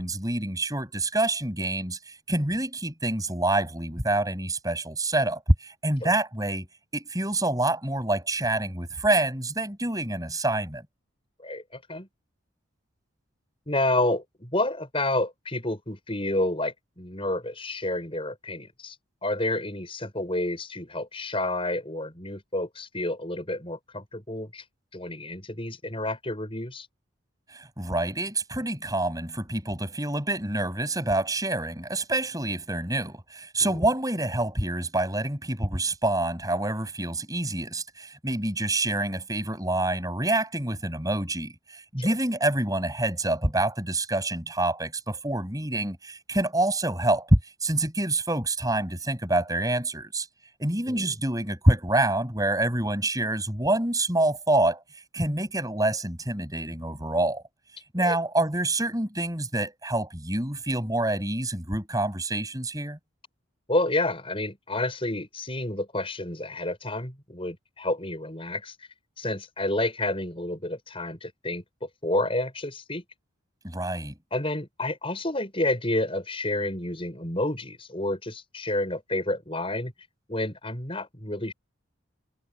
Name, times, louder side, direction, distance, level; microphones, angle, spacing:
voice 1, 0.0-6.7 6.9-10.8 27.5-50.3 50.6-57.4 57.9-63.0 73.6-74.1, right 2 dB, 15° right, 8.0 m, -27 dB
voice 2, 11.4-12.1 13.7-19.0 19.2-24.6 24.9-26.9 33.6-33.8 42.0-42.1 50.9-51.1 58.0-58.2 63.7-68.9 69.2-73.0 74.3-79.9 80.3-81.5, left 1 dB, 25° left, 7.2 m, -30 dB
head